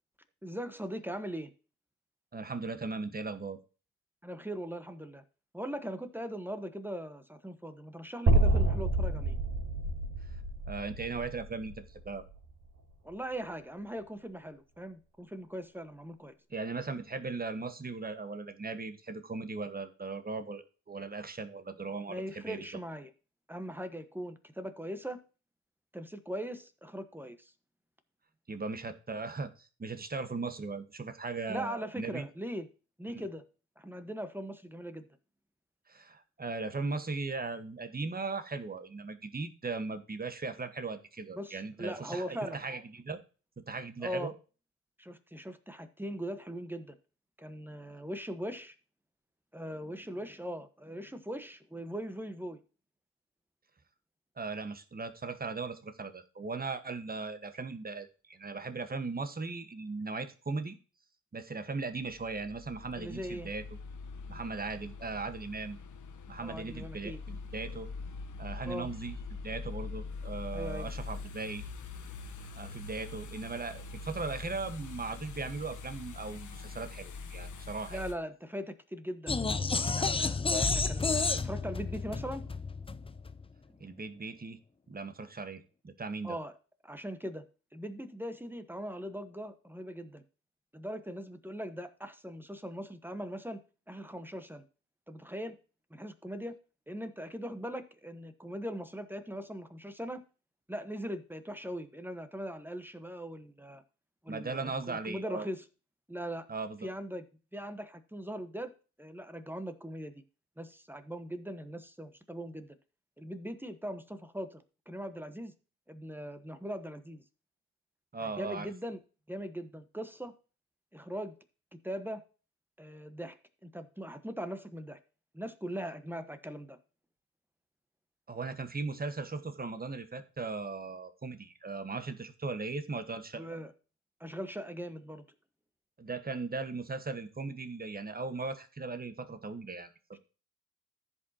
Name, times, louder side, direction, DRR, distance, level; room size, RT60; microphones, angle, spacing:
voice 1, 0.4-1.5 4.2-5.2 5.5-9.4 13.0-16.3 22.1-23.1 23.5-25.2 25.9-27.5 31.5-32.7 33.0-33.4 33.8-35.1 41.3-42.6 44.0-44.3 45.0-47.0 47.4-48.7 49.5-52.6 63.0-63.5 66.4-67.2 68.7-68.9 70.5-70.9 77.9-79.4 79.9-82.4 86.2-86.5 86.8-87.4 87.7-90.2 90.7-93.6 93.9-94.6 95.1-95.5 95.9-96.5 96.9-100.2 100.7-103.8 104.2-105.6 106.1-106.5 106.8-107.2 107.5-108.7 109.0-110.2 110.6-112.7 113.2-115.5 115.9-117.2 118.2-119.0 119.3-120.3 120.9-121.3 121.8-122.2 122.8-123.4 123.6-125.0 125.3-126.8 133.4-133.7 134.2-135.3 140.1-140.2, equal, 5° right, 9 dB, 1.2 m, -40 dB
voice 2, 2.3-3.6 10.6-12.2 16.5-22.7 28.5-32.3 33.1-33.3 35.9-43.2 43.7-44.3 54.4-60.8 61.3-63.6 64.3-65.8 66.3-67.9 68.4-69.2 69.4-71.7 72.6-78.0 83.8-84.6 84.9-86.4 104.3-105.4 106.5-106.9 118.1-118.7 128.3-133.6 136.0-140.2, right 3 dB, 25° right, 9 dB, 1.3 m, -38 dB
sound 1, 8.3-12.4, right 2 dB, 60° right, 4.6 m, -28 dB
sound 2, 62.0-78.1, left 4 dB, 55° left, 1.1 m, -43 dB
sound 3, 79.3-83.4, left 4 dB, 15° left, 0.6 m, -31 dB
14.5 x 5.5 x 2.9 m, 0.35 s
hypercardioid pair, 45°, 36 cm